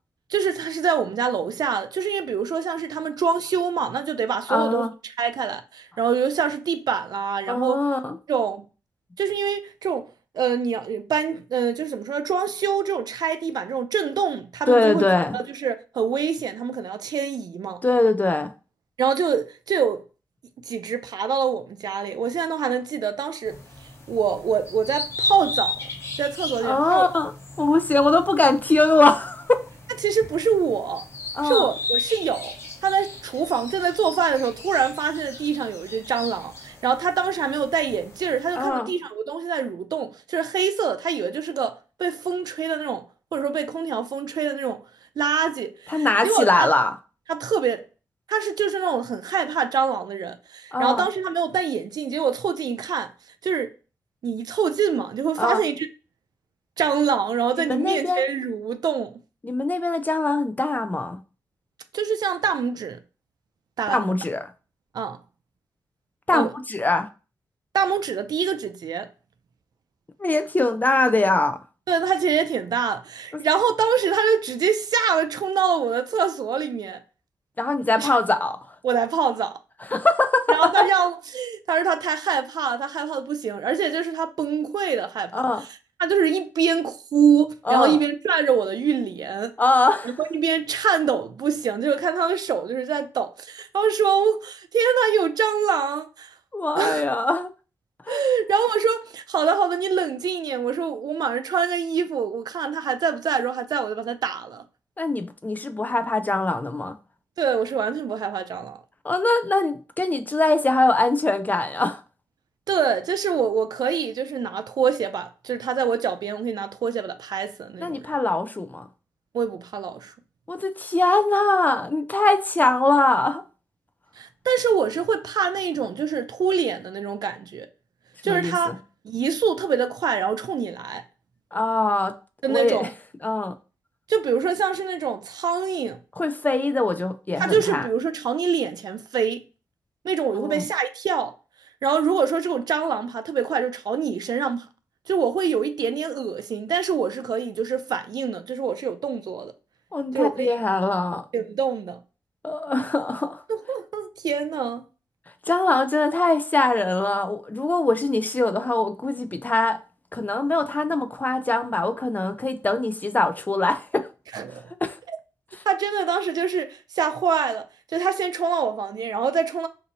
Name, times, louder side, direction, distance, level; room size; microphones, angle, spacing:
voice 1, 0.3-4.9 5.2-7.8 8.3-8.7 9.2-10.1 10.3-15.0 15.3-17.8 19.0-20.0 20.7-23.5 24.1-25.8 26.2-27.1 30.0-31.0 31.4-32.5 32.8-43.0 43.3-44.8 45.2-46.7 47.3-47.8 48.3-53.1 53.4-53.7 54.2-55.9 56.8-59.2 61.9-63.0 63.8-64.1 64.9-65.2 66.3-66.5 67.7-69.1 71.9-77.0 78.0-78.1 78.8-79.6 80.5-85.7 86.0-89.5 90.0-96.3 96.8-97.0 98.1-104.6 107.4-108.8 112.7-118.0 119.3-120.1 124.2-127.7 128.2-128.8 129.0-131.0 132.4-132.9 134.1-136.0 137.4-139.4 140.0-141.3 141.8-144.7 145.1-149.5 150.1-150.5 151.3-152.0 153.5-154.8 164.3-164.6 165.1-165.2 165.7-167.7 167.9-169.7, right 7 dB, 70° right, 0.4 m, -24 dB
voice 2, 4.5-4.9 7.5-8.2 14.7-15.4 17.8-18.5 26.6-27.3 27.6-29.6 31.3-31.7 38.6-38.9 45.9-46.9 50.7-51.1 55.4-55.6 57.7-58.2 59.4-61.2 63.9-64.4 66.3-67.1 70.2-71.6 73.3-73.4 77.6-78.6 79.9-80.9 85.3-85.6 87.7-88.0 89.6-90.1 96.5-97.5 98.1-98.2 105.0-107.0 109.0-112.0 117.8-118.8 120.5-123.4 128.2-128.7 131.5-132.1 132.5-132.9 133.2-133.5 136.2-137.9 140.3-140.6 149.9-151.2 152.4-153.4 155.5-159.8 160.1-164.1 164.8-165.0 165.5-165.6, left 2 dB, 25° left, 0.4 m, -22 dB
sound 1, 23.5-38.7, left 2 dB, 40° left, 1.1 m, -34 dB
2.7 x 2.6 x 4.0 m
cardioid pair, 60°, 7 cm